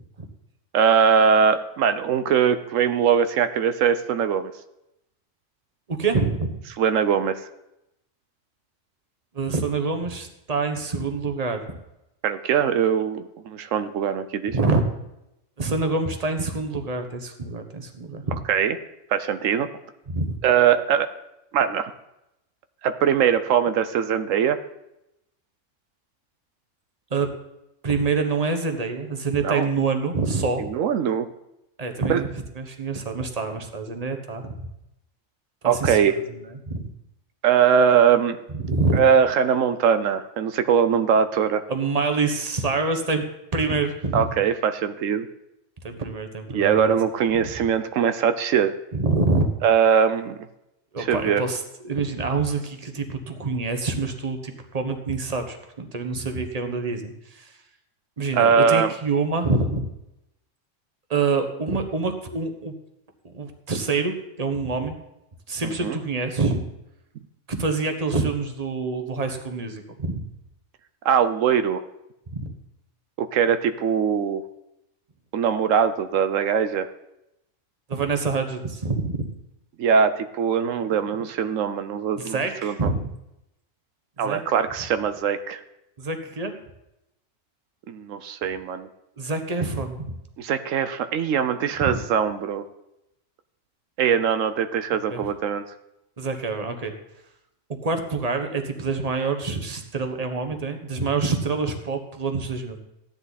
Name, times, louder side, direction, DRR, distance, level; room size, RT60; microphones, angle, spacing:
voice 1, 0.7-4.5 6.8-7.5 12.2-14.6 18.5-18.8 19.1-19.7 20.4-21.1 21.5-21.9 22.8-24.6 29.4-29.7 30.6-31.3 32.1-32.2 35.6-36.2 37.4-38.4 38.9-41.6 44.1-45.3 46.5-48.8 49.6-50.4 51.0-51.4 58.3-58.9 65.6-66.0 71.0-71.8 73.2-74.4 75.3-76.9 79.8-82.9 84.2-85.6 87.9-88.9 90.4-92.6 94.0-95.6, right 7 dB, 85° right, 11 dB, 1.1 m, -21 dB
voice 2, 5.9-6.6 9.3-11.6 14.5-14.8 15.6-18.4 20.1-20.4 27.1-27.3 27.8-30.7 31.8-32.3 32.6-34.7 35.6-36.0 36.7-36.8 38.5-39.0 41.7-43.2 43.5-44.2 45.8-47.0 48.9-49.5 50.9-57.5 58.2-59.9 61.1-62.7 63.2-64.9 65.5-66.6 67.5-70.1 72.3-72.5 77.9-79.2 82.2-83.1 84.2-84.4 86.0-86.5 89.2-90.0 95.1-95.2 96.2-96.9 97.8-102.8, right 3 dB, 30° right, 6 dB, 1.3 m, -26 dB
14.5 x 10.5 x 4.2 m, 0.87 s
omnidirectional pair, 1.3 m